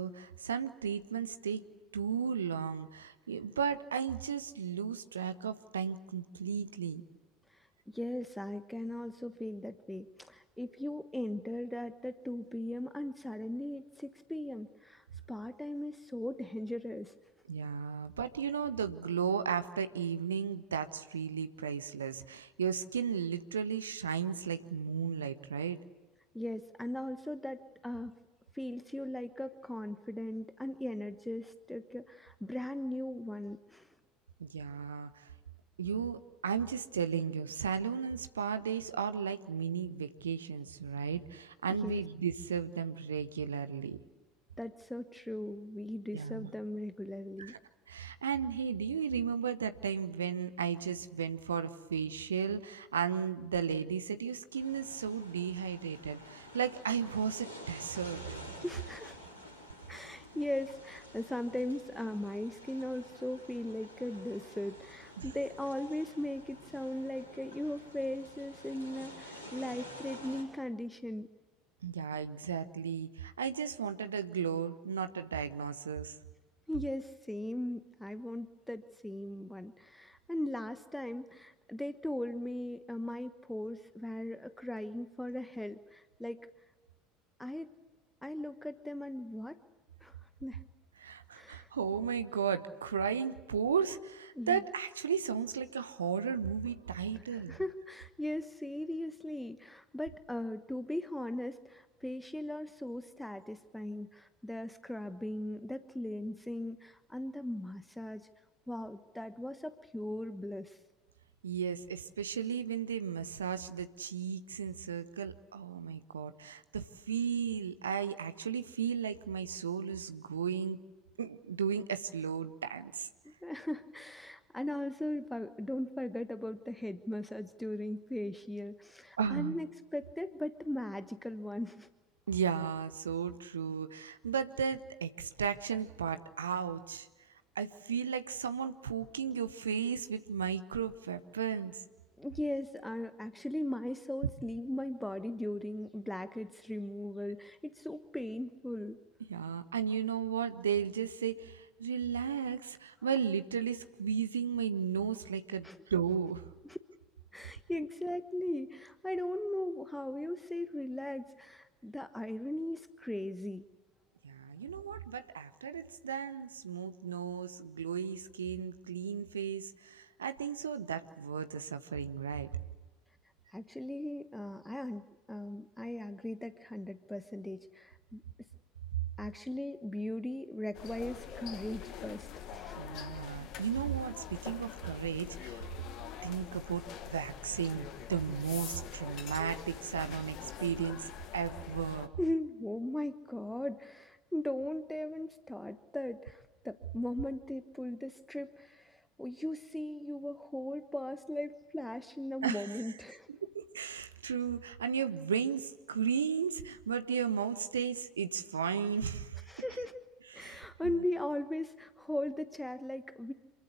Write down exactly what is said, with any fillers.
Some treatments take too long, but I just lose track of time completely. Yes, I can also feel that way. If you entered at the two p m and suddenly it's six p m, spa time is so dangerous. Yeah, but you know, the glow after evening, that's really priceless. Your skin literally shines like moonlight, right? Yes, and also that uh, feels you like a confident and energetic, brand new one. Yeah, you, I'm just telling you, salon and spa days are like mini vacations, right? And we Yes, deserve them regularly. that's so true. We Yeah. deserve them regularly. And hey, do you remember that time when I just went for a facial and the lady said, your skin is so dehydrated? Like I was a desert. Yes, uh, sometimes uh, my skin also feel like a desert. They always make it sound like uh, your face is in a life-threatening condition. Yeah, exactly. I just wanted a glow, not a diagnosis. Yes, same. I want that same one. And last time they told me uh, my pores were uh, crying for a help. Like I, I look at them and what? Oh my god, crying pores? That Yes. actually sounds like a horror movie title. Yes, seriously. But uh, to be honest, facial are so satisfying. The scrubbing, the cleansing, and the massage. Wow, that was a pure bliss. Yes, especially when they massage the cheeks in circle. Oh my god, the feel. I actually feel like my soul is going, doing a slow dance. And also, for- don't forget about the head massage during facial. Unexpected but magical one. Yeah, so true. But that extraction part, ouch. I feel like someone poking your face with micro weapons. Yes, uh, actually, my souls leave my body during blackheads removal. It's so painful. Yeah, and you know what? They'll just say, relax, while literally squeezing my nose like a dough. Exactly. I don't know how you say relax. The irony is crazy. Yeah, you know what? But after it's done, smooth nose, glowy skin, clean face, I think so that worth the suffering, right? Actually, uh, I un- um, I agree that hundred percentage. Actually, beauty requires courage first. Yeah. You know what? Speaking of courage, think about waxing, the most traumatic salon experience ever. Oh my god! Don't even start that. The moment they pull the strip, you see your whole past life flash in a moment. True, and your brain screams, but your mouth stays, it's fine. And we always hold the chair like we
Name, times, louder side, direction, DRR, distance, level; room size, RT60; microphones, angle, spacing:
voice 1, 0.0-1.6 1.9-7.0 17.5-25.8 34.4-35.2 35.8-44.0 46.1-46.5 47.4-47.6 47.9-58.4 65.2-65.3 71.8-76.2 91.0-97.6 111.4-120.8 121.2-123.1 129.2-129.6 132.3-137.1 137.5-141.8 149.3-156.5 164.2-172.6 182.8-185.7 186.2-192.1 202.4-202.8 203.3-209.4 210.3-211.0, right 7 dB, 75° right, 13 dB, 1.0 m, -35 dB
voice 2, 7.9-17.1 26.3-28.1 28.5-33.9 41.7-42.0 44.6-47.5 58.6-59.2 59.9-71.3 76.7-86.5 87.4-87.7 88.2-89.6 90.0-90.6 91.3-91.7 94.3-94.6 97.3-108.3 108.7-110.8 123.2-131.9 142.2-149.0 155.6-155.8 156.6-156.8 157.3-163.6 173.5-178.2 179.2-182.8 192.2-203.3 209.5-210.0 210.3-213.3, left 1 dB, 5° left, 11 dB, 1.3 m, -38 dB
water movements, 54.5-70.4, equal, 80° left, 5.6 m, -50 dB
sound 1, 180.7-192.1, left 10 dB, 50° left, 1.8 m, -45 dB
27.5 x 22.5 x 8.4 m, 1.2 s
figure-of-eight pair, 70°, 0 cm